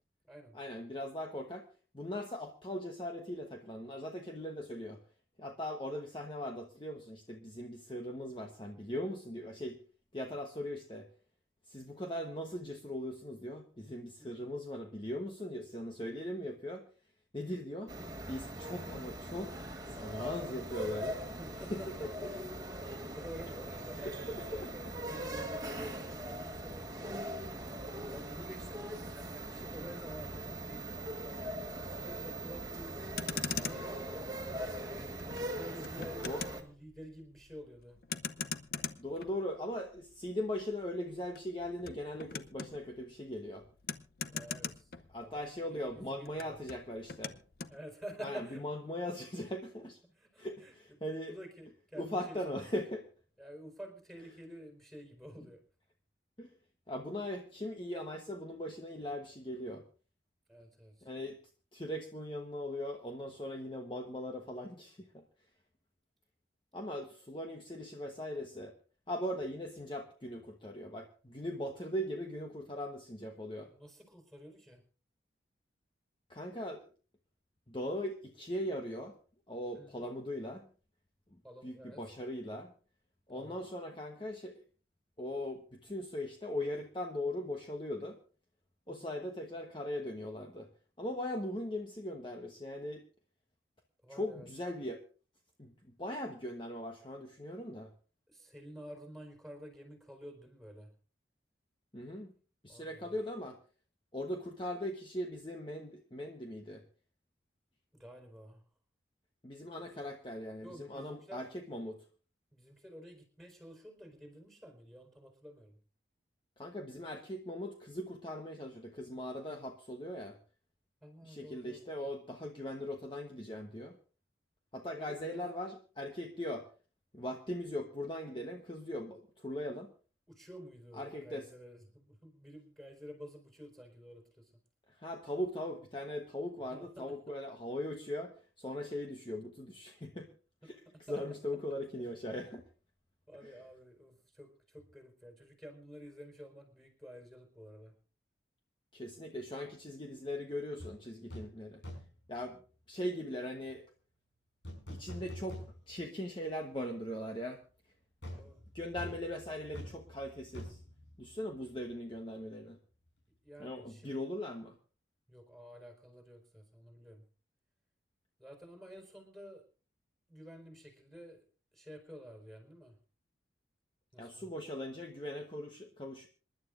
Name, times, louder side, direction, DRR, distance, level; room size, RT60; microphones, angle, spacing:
voice 1, 0.5-1.7 1.9-5.0 5.4-9.8 10.1-11.1 11.7-16.9 17.3-17.9 18.3-19.6 19.9-21.2 21.5-22.1 23.9-24.7 27.8-27.9 36.2-36.4 39.0-43.6 45.1-47.3 48.2-50.0 50.4-51.3 52.0-53.1 56.4-56.5 56.9-59.8 61.0-61.4 61.7-65.2 66.7-68.7 69.1-73.7 76.3-76.9 77.7-79.2 79.5-80.7 81.6-82.7 83.3-84.6 85.2-88.2 88.9-90.7 91.0-93.0 94.1-95.0 95.6-97.9 101.9-102.3 102.6-103.6 104.1-106.8 109.4-112.0 116.6-120.4 121.2-124.0 124.7-126.7 127.1-129.9 131.0-131.5 134.9-140.3 140.6-140.8 141.1-142.6 143.4-143.6 148.9-151.8 152.3-152.6 152.9-153.8 154.9-155.6 155.9-157.6 158.7-160.8 161.2-162.8 163.6-164.8 174.2-176.3, left 1 dB, 25° left, 3 dB, 1.1 m, -40 dB
voice 2, 14.2-14.5 17.4-17.7 21.4-21.9 22.4-27.2 28.1-31.0 31.8-33.0 33.4-34.8 35.3-36.3 36.6-38.0 44.3-44.9 45.2-46.6 47.7-48.6 50.1-50.7 51.3-52.7 53.4-55.6 60.5-61.1 73.7-74.8 79.7-80.1 81.4-82.1 83.3-83.6 88.9-89.1 94.0-94.5 98.3-100.9 102.7-103.2 107.9-108.6 109.8-110.0 110.6-111.4 112.5-115.8 119.1-119.6 121.0-122.1 124.9-125.5 130.3-134.5 136.7-137.3 140.6-140.7 141.1-141.2 143.3-147.9 158.3-158.6 163.4-164.2 165.3-167.2 168.4-169.6 170.3-171.4 171.7-173.0 174.1-174.5, equal, ahead, 4 dB, 4.4 m, -50 dB
sound 1, 17.9-36.6, right 1 dB, 20° right, 1.8 m, -41 dB
Motor vehicle (road), 33.0-45.6 45.9-47.8, left 6 dB, 50° left, 0.7 m, -43 dB
sound 2, 150.8-151.0 151.3-151.6 151.8-152.2 154.6-156.1 156.5-156.6 158.2-161.9 162.1-162.3, equal, 80° left, 6.1 m, -46 dB
27.0 x 11.5 x 2.5 m, 0.37 s
head